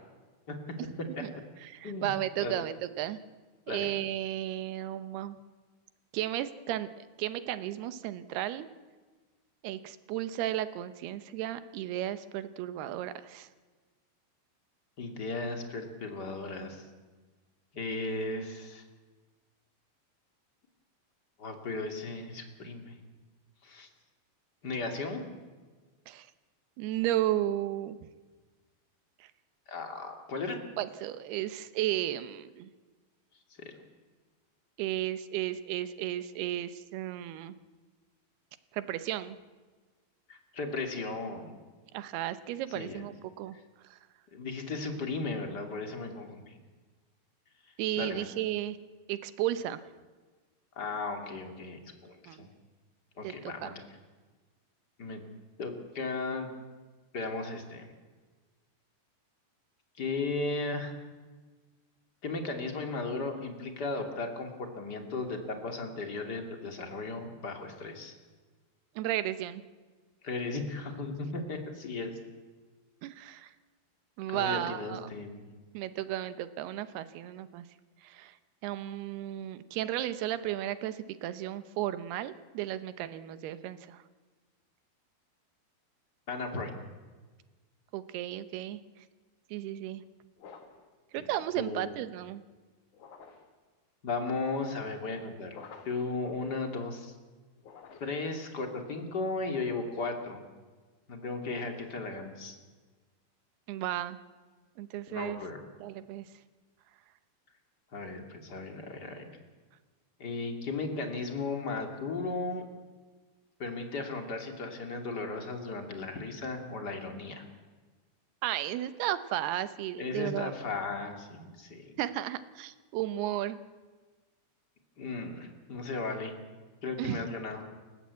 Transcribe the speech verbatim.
Va, me toca, me Dale, toca. dale. Eh, um, ¿qué, mes- ¿qué mecanismo central expulsa de la conciencia ideas perturbadoras? Ideas perturbadoras. Es. Ah, pero ese suprime. ¿Negación? No, Ah, ¿cuál era? falso. Es, em, Cero. es, es, es, es, es, em, represión. Represión. Ajá, es que se Sí, parecen un es- poco. dijiste suprime, ¿verdad? Por eso me confundí. Sí, Dale, me toca. dije expulsa. Ah, ok, ok, expulso. Ujú. Te Ok, va, me toca. toca. Me toca. Veamos este. ¿Qué, qué mecanismo inmaduro implica adoptar comportamientos de etapas anteriores del desarrollo bajo estrés? Regresión. Regresión. Sí es. ¿Cómo le Va, atinaste? me toca, me toca. Una fácil, una fácil. Em, ¿quién realizó la primera clasificación formal de los mecanismos de defensa? Ana Freud. Ok, ok. Sí, sí, sí. Creo que vamos Esto. empates, ¿no? Vamos, a ver, voy a contarlo. Tú, una, dos, tres, cuatro, cinco, y yo llevo cuatro. No tengo que dejar que te la ganes. Va. No, Entonces, pero, dale pues. a ver, pues, a ver, a ver, a ver. Eh, ¿qué mecanismo maduro permite afrontar situaciones dolorosas durante la risa o la ironía? Ay, eso está fácil, de Ese está verdad. fácil, sí. Humor. Mm, no se vale. Creo que me has ganado.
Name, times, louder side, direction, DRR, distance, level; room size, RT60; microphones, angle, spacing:
voice 1, 0.5-0.9 1.8-2.1 2.4-2.6 3.7-3.9 15.0-16.8 17.7-18.8 21.4-23.0 23.6-23.9 24.6-25.2 29.7-30.6 33.6-33.7 40.3-41.5 42.7-43.0 44.3-46.5 48.0-48.3 50.8-52.5 53.2-53.7 55.0-55.2 55.6-56.5 57.1-57.9 60.0-60.9 62.2-68.1 70.2-72.1 74.3-75.4 86.3-86.7 91.1-91.3 91.5-92.0 94.0-97.1 98.0-100.4 101.1-102.6 105.1-105.6 107.9-109.2 110.2-112.6 113.6-117.4 120.0-121.9 125.0-126.3 126.8-127.6, left 3 dB, 30° left, 4 dB, 2.5 m, -36 dB
voice 2, 1.6-3.2 3.7-5.4 6.1-8.7 9.6-13.5 26.1-26.3 26.8-28.0 29.2-29.3 30.8-32.7 34.8-37.6 38.7-39.4 41.9-43.6 43.9-44.0 47.8-48.8 49.1-49.8 52.3-52.5 53.2-53.7 69.0-69.6 73.0-73.5 74.2-75.1 75.7-77.6 78.0-78.4 78.6-84.0 87.9-88.8 89.5-90.0 91.1-92.4 103.7-104.2 104.8-105.4 105.8-106.3 118.4-120.5 122.0-123.6 127.0-127.3, right 13 dB, 80° right, 12 dB, 2.9 m, -34 dB
sound 1, 90.4-90.9 92.9-93.6 95.5-96.1 97.6-98.3, left 5 dB, 55° left, 2.9 m, -51 dB
29.0 x 16.0 x 8.3 m, 1.4 s
omnidirectional pair, 4.7 m